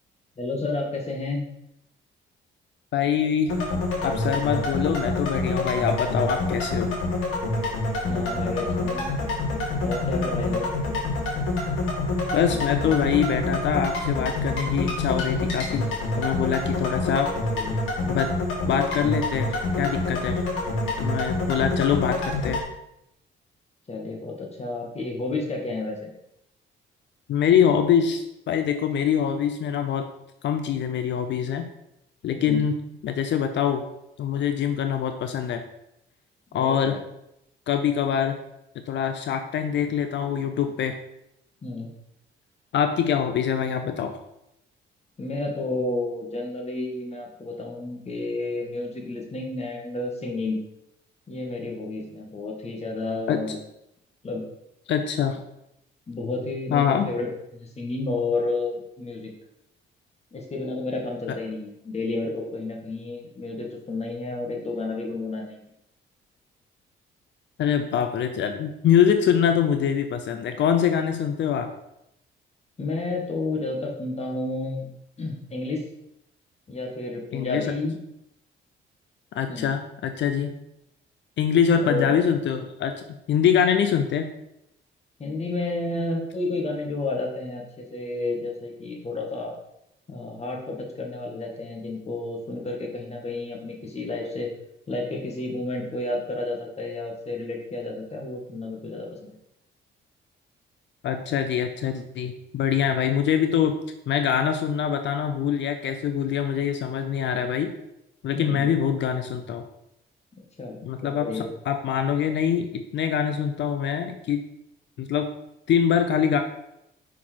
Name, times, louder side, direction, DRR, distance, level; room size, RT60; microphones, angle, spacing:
voice 1, 0.4-1.4 8.0-9.1 9.8-10.7 17.5-17.7 23.9-26.1 32.3-32.6 36.5-37.0 41.6-41.9 45.2-50.6 51.3-53.6 54.2-54.4 56.1-59.3 60.3-65.7 72.8-74.9 75.2-75.8 76.7-78.0 79.5-79.7 81.8-82.2 85.2-89.5 90.1-94.5 94.9-99.3 108.3-108.7 110.6-111.5, left 2 dB, 35° left, 0 dB, 1.7 m, -31 dB
voice 2, 2.9-3.5 4.0-6.9 12.3-15.9 16.2-17.3 18.1-18.3 18.6-20.4 21.0-22.6 27.3-30.1 30.4-31.7 32.2-33.8 34.2-35.6 36.5-37.0 37.7-38.4 38.8-41.0 42.7-44.2 53.3-53.6 54.9-55.4 56.7-57.1 67.6-71.7 77.3-77.7 79.3-80.5 81.4-84.3 101.0-103.8 104.1-107.7 108.2-109.6 110.8-114.4 115.0-115.3 115.7-116.4, left 8 dB, 65° left, 7 dB, 0.6 m, -24 dB
sound 1, 3.5-22.6, left 2 dB, 90° left, 2.0 m, -27 dB
5.5 x 4.7 x 4.5 m, 0.83 s
cardioid pair, 90°, 20 cm